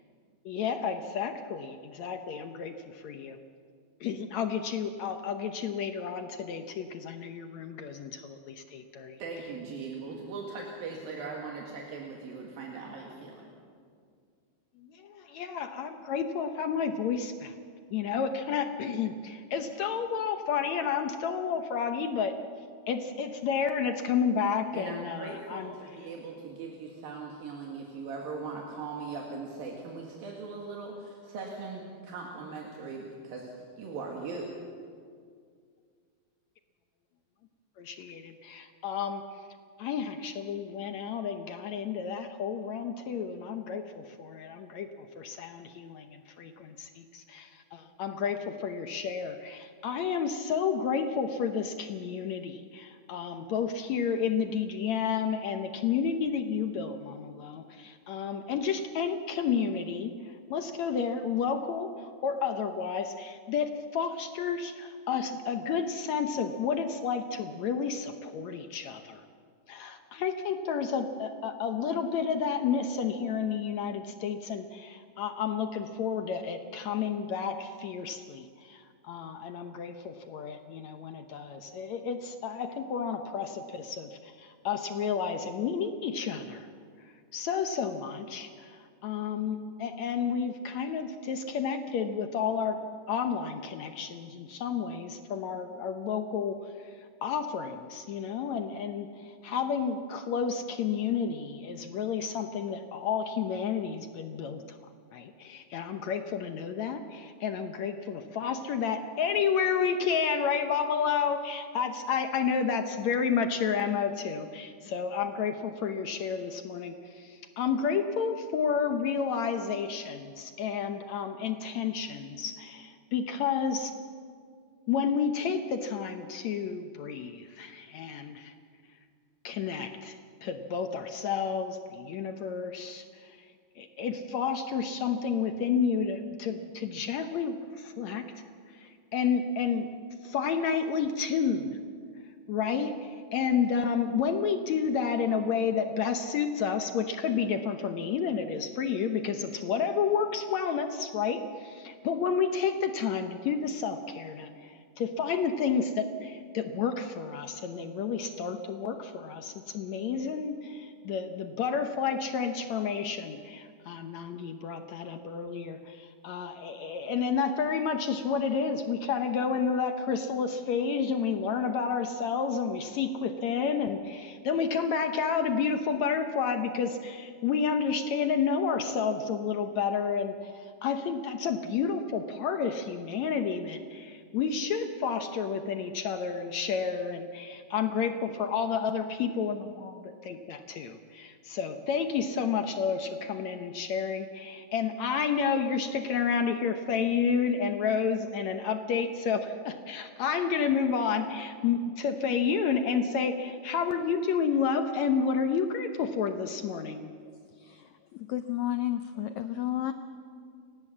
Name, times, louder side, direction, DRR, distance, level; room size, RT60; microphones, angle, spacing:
voice 1, 0.5-3.4 4.0-9.2 14.8-17.5 17.9-22.4 22.9-25.7 37.8-39.2 39.8-69.2 69.7-86.7 87.3-92.8 93.1-96.6 97.2-99.1 99.4-104.8 105.1-123.9 124.9-128.5 129.4-133.4 133.8-138.4 138.7-139.9 140.2-141.8 142.5-207.1, left 6 dB, 70° left, 7 dB, 1.8 m, -31 dB
voice 2, 9.2-13.5 24.7-34.5, right 4 dB, 75° right, -1 dB, 3.7 m, -40 dB
voice 3, 207.2-209.9, left 13 dB, 90° left, 9 dB, 1.6 m, -33 dB
29.5 x 17.0 x 7.3 m, 2.1 s
omnidirectional pair, 4.3 m